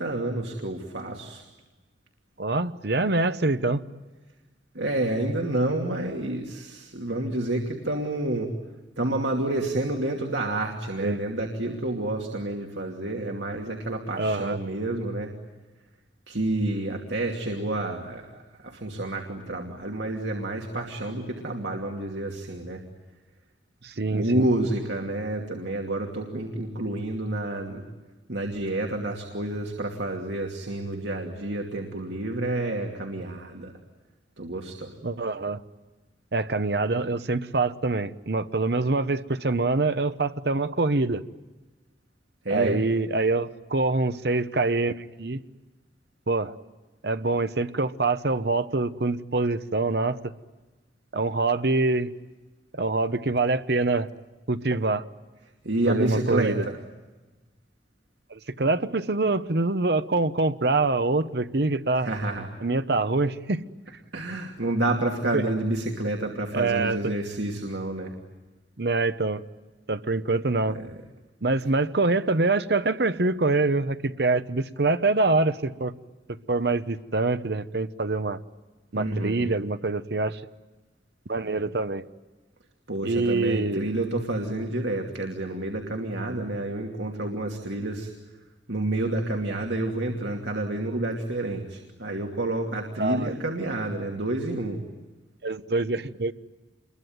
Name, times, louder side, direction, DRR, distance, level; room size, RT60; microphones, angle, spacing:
voice 1, 0.0-1.4 4.7-8.5 9.0-15.3 16.3-22.8 24.1-27.8 28.3-33.7 34.4-34.9 42.4-42.8 55.6-56.7 62.0-62.5 64.1-68.1 70.7-70.9 78.9-79.5 82.9-88.1 88.7-94.8, right 1 dB, 80° right, 2 dB, 2.6 m, -29 dB
voice 2, 2.4-3.8 11.0-11.2 14.2-14.6 23.8-24.5 35.0-35.6 36.3-41.2 42.5-45.4 46.3-46.5 47.0-50.2 51.1-52.1 52.7-54.1 54.5-55.0 55.9-56.7 58.3-62.1 62.6-63.6 65.3-65.4 66.5-67.2 68.8-69.4 69.9-70.8 71.4-75.9 76.5-78.4 78.9-80.4 81.3-82.0 83.0-83.9 93.0-93.4 95.4-96.3, right 3 dB, 60° right, 11 dB, 0.9 m, -25 dB
27.0 x 22.5 x 9.4 m, 1.2 s
head